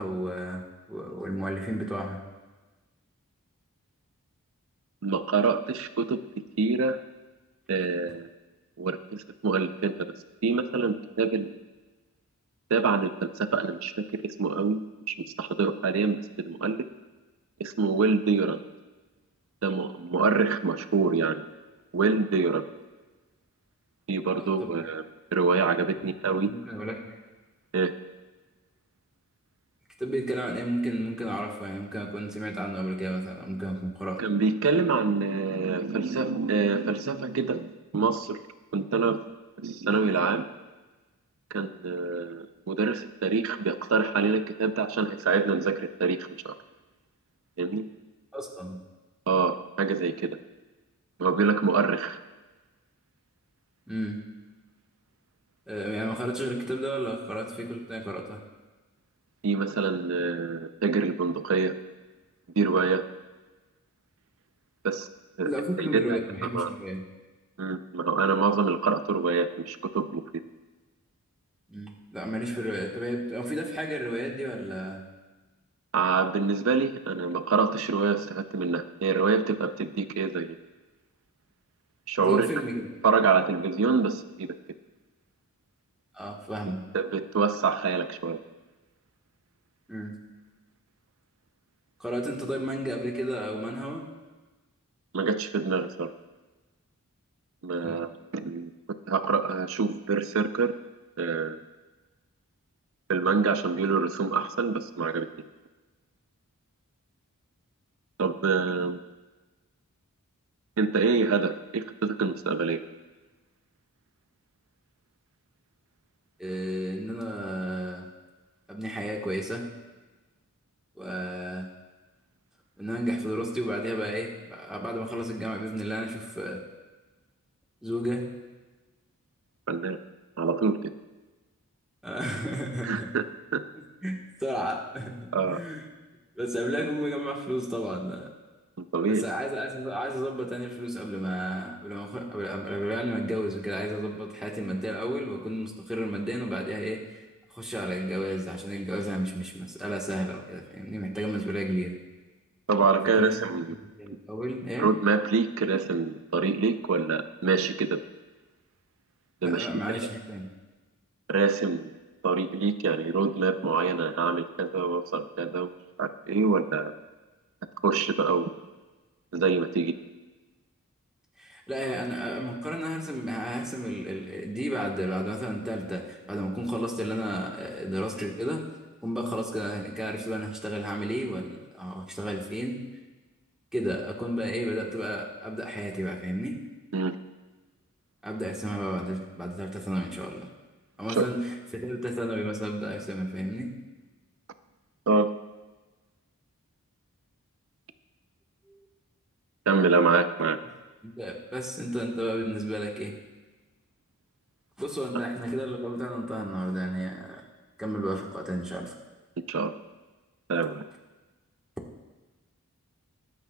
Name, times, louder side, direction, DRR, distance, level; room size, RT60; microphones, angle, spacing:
voice 1, 0.0-2.2 24.4-24.9 26.0-27.2 30.0-34.2 48.3-48.8 53.9-54.2 55.7-58.4 65.4-67.0 71.7-75.1 82.2-82.9 86.1-86.8 89.9-90.2 92.0-94.1 97.8-98.0 116.4-118.1 118.7-119.7 121.0-121.7 122.8-126.6 127.8-128.2 132.0-133.1 133.7-135.8 136.4-138.3 139.1-147.0 147.5-152.0 153.0-153.3 153.9-154.9 159.4-160.5 171.4-178.6 179.0-182.8 183.7-186.6 188.2-190.5 191.0-193.7 198.7-198.8 201.0-203.2 204.8-207.4 207.8-208.9, equal, 5° right, -2 dB, 1.3 m, -32 dB
voice 2, 5.0-7.0 7.7-8.3 8.8-10.1 10.4-11.5 12.7-14.8 15.1-16.8 17.6-18.6 19.6-21.5 21.9-22.6 24.1-25.0 25.3-26.5 27.7-27.9 34.2-38.4 38.7-39.2 39.6-40.5 41.5-46.5 47.6-47.9 49.3-50.3 51.2-52.2 59.4-61.8 62.6-63.0 64.8-65.1 65.4-65.5 65.8-66.2 66.5-66.7 67.6-70.4 75.9-80.6 82.1-82.5 83.0-84.6 86.9-88.4 95.1-96.1 97.6-98.7 99.1-100.7 101.2-101.6 103.1-105.3 108.2-109.0 110.8-112.8 129.7-130.0 130.4-130.8 132.8-133.2 133.5-133.6 135.3-135.6 138.8-139.3 152.7-153.7 154.8-158.0 159.4-160.0 161.3-161.9 162.2-166.9 167.8-168.5 169.3-169.9 186.9-187.2 191.2-191.3 195.1-195.3 199.7-200.6 209.5-209.7 210.5-210.8, right 4 dB, 60° right, 11 dB, 0.5 m, -26 dB
22.0 x 8.5 x 2.3 m, 1.2 s
head